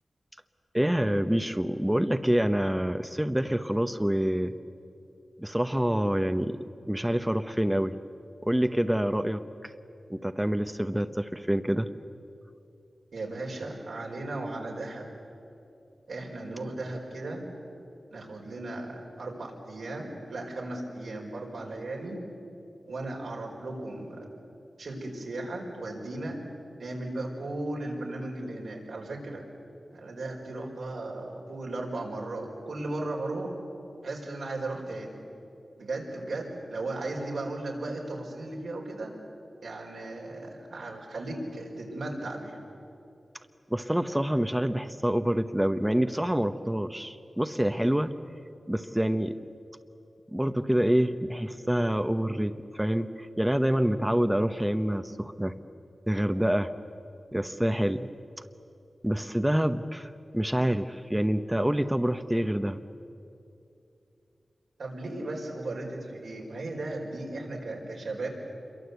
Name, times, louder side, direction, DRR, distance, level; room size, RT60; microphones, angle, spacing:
voice 1, 0.7-4.5 5.4-6.6 6.9-8.0 8.4-9.4 10.1-11.9 43.7-48.1 48.7-49.4 50.3-55.5 56.1-56.7 57.3-58.1 59.0-62.8, equal, 10° right, 8 dB, 0.9 m, -27 dB
voice 2, 13.1-15.1 16.1-17.4 18.1-22.2 22.9-24.2 24.8-26.4 26.8-29.4 29.9-33.5 34.0-35.2 35.8-39.1 39.6-42.6 64.8-68.3, right 2 dB, 90° right, -1 dB, 4.9 m, -36 dB
27.0 x 23.0 x 8.1 m, 2.7 s
wide cardioid pair, 60°, 0 cm